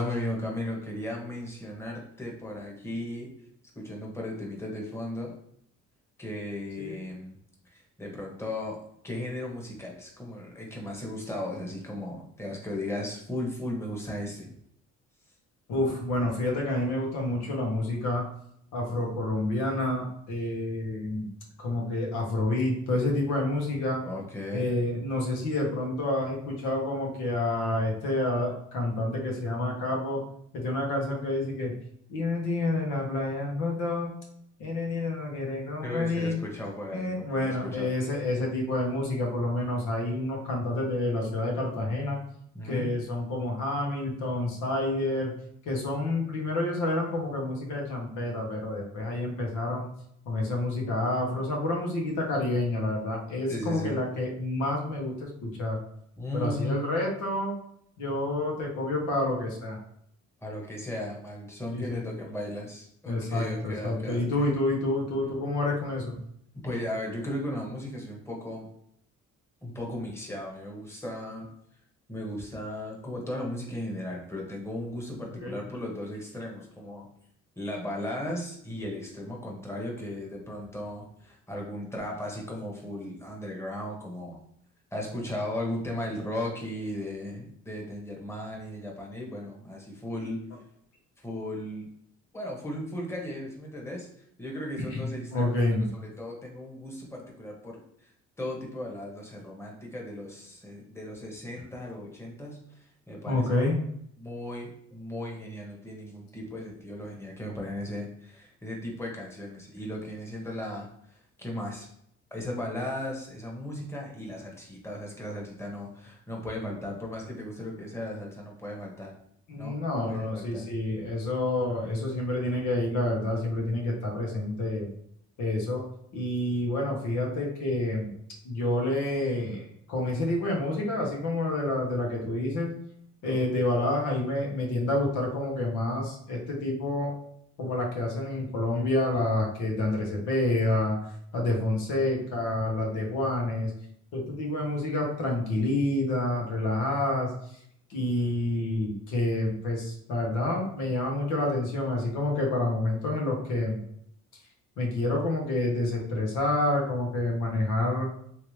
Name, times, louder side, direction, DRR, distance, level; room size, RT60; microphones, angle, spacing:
voice 1, 0.0-3.3 3.7-5.3 6.2-7.4 7.6-14.5 24.0-24.7 35.8-37.9 42.5-42.9 53.5-54.0 56.2-56.8 60.4-64.5 66.6-68.7 69.6-71.5 72.1-77.1 77.6-84.4 84.9-90.6 91.2-91.9 92.3-94.1 94.4-95.6 96.0-103.6 104.2-111.9 112.3-119.1 119.5-120.7, left 1 dB, 10° left, -1 dB, 1.1 m, -36 dB
voice 2, 15.7-18.2 18.7-21.3 21.6-24.0 24.5-30.2 30.5-31.7 32.1-34.1 34.6-36.4 36.9-42.2 42.6-45.3 45.6-49.9 50.3-55.8 56.3-57.5 58.0-59.8 61.7-62.0 63.1-66.1 75.4-75.6 94.8-95.9 103.3-103.8 119.5-124.9 125.4-125.9 126.1-128.1 128.4-129.6 129.9-132.7 133.2-137.1 137.6-141.0 141.3-143.7 144.1-147.3 147.9-153.8 154.8-158.1, left 2 dB, 85° left, -1 dB, 1.2 m, -28 dB
3.2 x 2.8 x 3.2 m, 0.69 s
cardioid pair, 90°, 30 cm